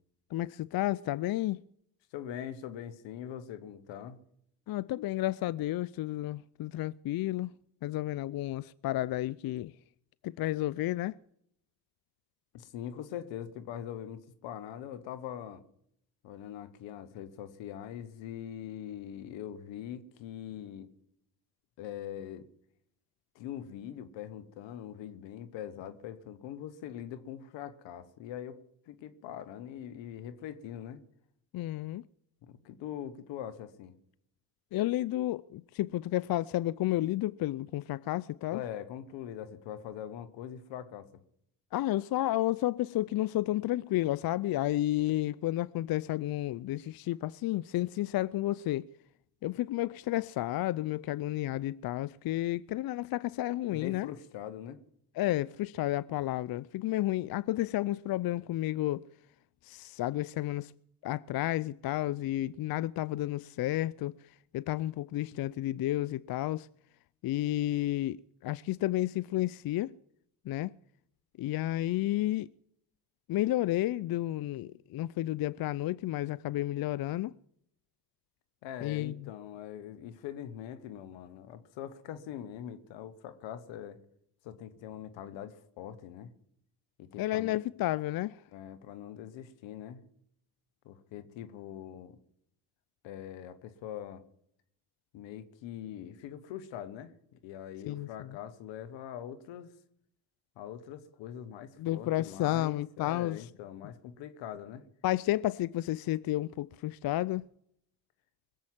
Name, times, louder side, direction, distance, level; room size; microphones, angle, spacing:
voice 1, 0.3-1.6 4.7-7.5 7.8-9.7 10.2-11.1 31.5-32.0 34.7-38.6 41.7-48.9 49.4-54.1 55.2-59.0 59.6-60.7 61.0-64.2 64.5-66.7 67.2-69.9 70.5-70.8 71.4-72.5 73.3-77.4 78.8-79.3 87.2-88.4 97.9-98.4 101.8-103.4 105.0-107.5, left 15 dB, 55° left, 0.5 m, -31 dB
voice 2, 2.1-4.2 12.5-15.6 16.2-20.9 21.8-22.4 23.3-28.6 28.9-31.0 32.4-33.9 38.5-41.1 53.7-54.8 78.6-84.0 84.4-86.3 87.0-87.6 88.5-90.0 90.8-92.2 93.0-94.2 95.1-99.7 100.6-104.8, left 10 dB, 80° left, 1.3 m, -42 dB
21.5 x 7.7 x 7.4 m
supercardioid pair, 50°, 43 cm